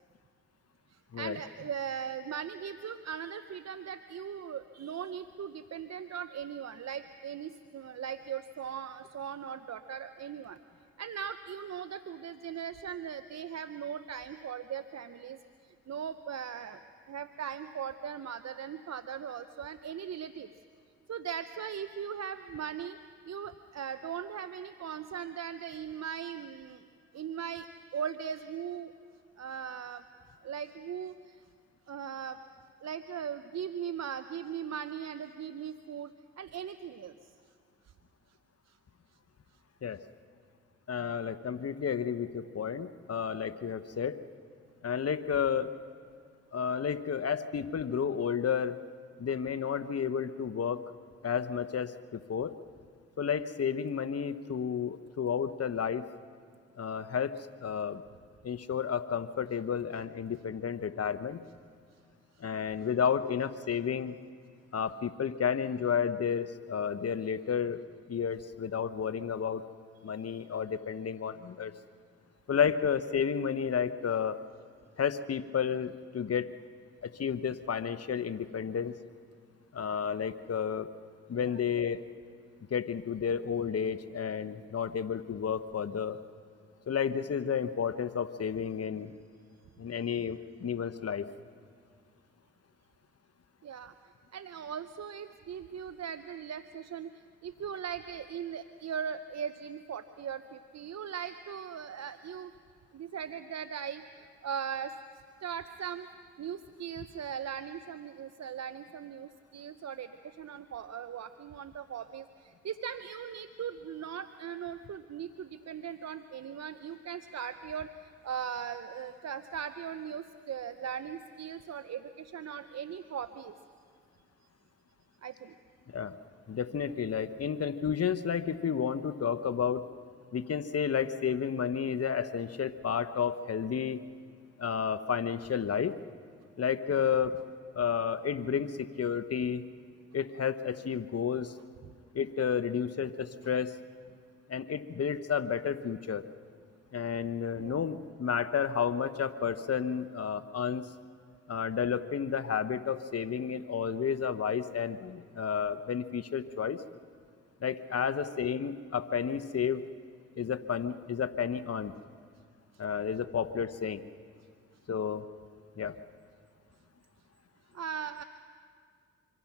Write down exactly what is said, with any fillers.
And Right. uh, money gives you another freedom that you no need to dependent on anyone, like any s- like your son, son or daughter, anyone. And now you know the today's generation, uh, they have no time for their families, no uh, have time for their mother and father also, and any relatives. So that's why if you have money, you uh, don't have any concern that in my mm, in my old days who uh, like who uh, like uh, give me ma- give me money and give me food and anything else. Yes. Uh, like completely agree with your point. Uh, like you have said, and like uh, uh, like uh, as people grow older, they may not be able to work as much as before. So like saving money through throughout the life uh, helps uh, ensure a comfortable and independent retirement. And without enough saving, uh, people can enjoy their uh, their later years without worrying about money or depending on others. So like uh, saving money like uh, helps people to get achieve this financial independence, uh, like uh, when they get into their old age and not able to work further. So like this is the importance of saving in in any anyone's life. Yeah, and also it gives you that the relaxation. If you like uh, in your age in forty or fifty, you like to uh, you decided that I uh, start some new skills, uh, learning some uh, learning some new skills or education on ho- uh, working on the hobbies. This time you need to not uh, not to need to dependent on anyone. You can start your uh, uh, sta- start your new sk- uh, learning skills or education or any hobbies, I think. Yeah, definitely. Like in conclusions, like if we want to talk about, we can say like saving money is an essential part of healthy uh, financial life. Like uh, uh, it brings security, it helps achieve goals, it uh, reduces the stress, and it builds a better future. And uh, Yeah. no matter how much a person uh, earns, uh, developing the habit of saving is always a wise and uh, beneficial choice. Like as a saying, a penny saved is a fun is a penny earned. Uh, there's a popular saying. So yeah. uh,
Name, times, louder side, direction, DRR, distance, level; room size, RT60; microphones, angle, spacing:
voice 1, 0.9-10.6 11.0-16.8 17.1-20.5 21.1-23.0 23.2-26.9 27.1-28.9 29.4-30.0 30.4-31.4 31.9-32.4 32.8-36.1 36.4-37.3 38.7-38.8 70.3-70.5 81.3-81.6 93.6-93.9 94.3-102.5 102.9-105.0 105.4-106.1 106.4-123.5 125.2-125.5 137.0-137.2 147.6-147.8 167.7-168.2, right 8 dB, 60° right, 11 dB, 0.8 m, -39 dB
voice 2, 40.9-44.2 44.8-45.7 46.5-48.8 49.2-50.8 51.2-52.5 53.2-56.1 56.8-58.0 58.4-61.4 62.4-64.2 64.7-69.6 70.0-71.7 72.5-74.4 75.0-76.5 77.0-79.0 79.7-80.9 81.3-82.1 82.7-86.2 86.9-89.1 89.8-91.3 125.9-126.2 126.5-129.9 130.3-134.0 134.6-135.9 136.6-137.4 137.7-139.6 140.1-141.5 142.1-143.8 144.5-146.3 146.9-150.9 151.5-156.8 157.6-159.9 160.4-161.9 162.8-164.0 164.9-165.3 165.8-165.9, left 7 dB, 55° left, 12 dB, 1.1 m, -31 dB
25.0 x 24.5 x 6.0 m, 2.2 s
supercardioid pair, 40°, 30 cm